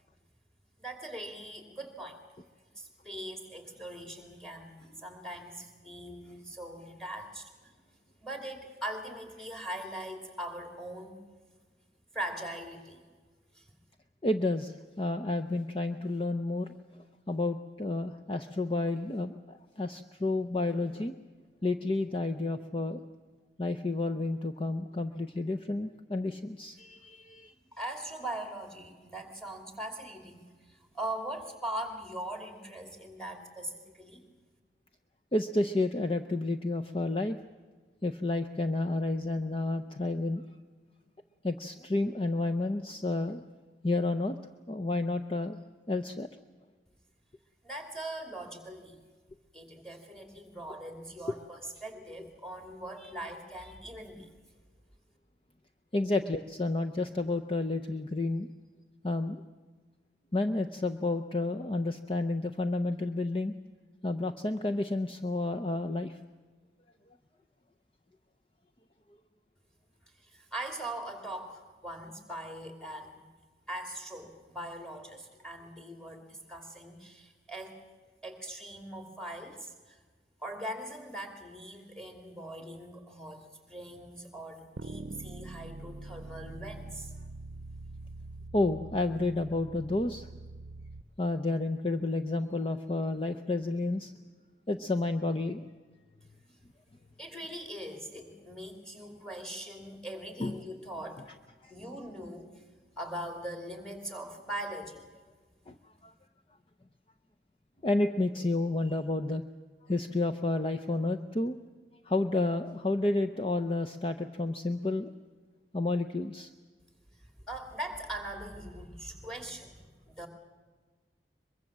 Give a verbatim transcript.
That's a really good point. Space exploration can sometimes feel so detached, but it ultimately highlights our own fragility. It does. Uh, I've been trying to learn more about uh, astrobi- uh, astrobiology lately. The idea of uh, life evolving to come completely different conditions. Astrobiology, that sounds fascinating. Uh, what sparked your interest in that specifically? It's the sheer adaptability of uh, life. If life can uh, arise and uh, thrive in extreme environments uh, here on Earth, why not uh, elsewhere? That's a logical leap. It definitely broadens your perspective on what life can even be. Exactly. It's uh, not just about a little green um, man, it's about uh, understanding the fundamental building uh, blocks and conditions for uh, life. I saw a talk once by an astrobiologist, and they were discussing e- extremophiles, organisms that live in boiling hot springs or deep sea hydrothermal vents. Oh, I've read about those. Uh, they are incredible example of uh, life resilience. It's a mind-boggling. It really is. It makes you question everything you thought you knew about the limits of biology. And it makes you wonder about the history of uh, life on Earth too. How, the, how did it all uh, started from simple uh, molecules? Uh, that's another huge question. The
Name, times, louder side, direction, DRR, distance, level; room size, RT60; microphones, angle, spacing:
voice 1, 0.8-2.2 2.8-7.5 8.2-11.1 12.1-13.0 13.5-13.6 27.7-34.2 47.6-49.0 49.5-54.3 70.2-73.2 73.7-77.8 78.2-80.0 80.4-87.1 97.2-101.2 101.7-102.5 103.0-105.0 117.5-120.3, right 1 dB, 5° left, 5 dB, 2.8 m, -41 dB
voice 2, 14.2-16.7 17.3-21.1 21.6-23.0 23.6-27.5 35.3-37.4 38.0-40.4 41.4-43.4 43.8-44.3 44.7-45.6 45.9-46.3 55.9-58.5 59.0-59.4 60.3-63.5 64.0-66.2 88.5-90.3 91.2-94.1 94.7-95.7 100.4-100.5 101.6-101.7 105.7-105.8 106.0-106.1 107.8-109.4 109.9-111.6 112.1-115.1 115.7-116.5, left 2 dB, 30° left, 7 dB, 0.6 m, -30 dB
sound 1, 84.8-91.0, right 2 dB, 80° right, 0.6 m, -44 dB
23.0 x 22.5 x 7.4 m, 1.4 s
head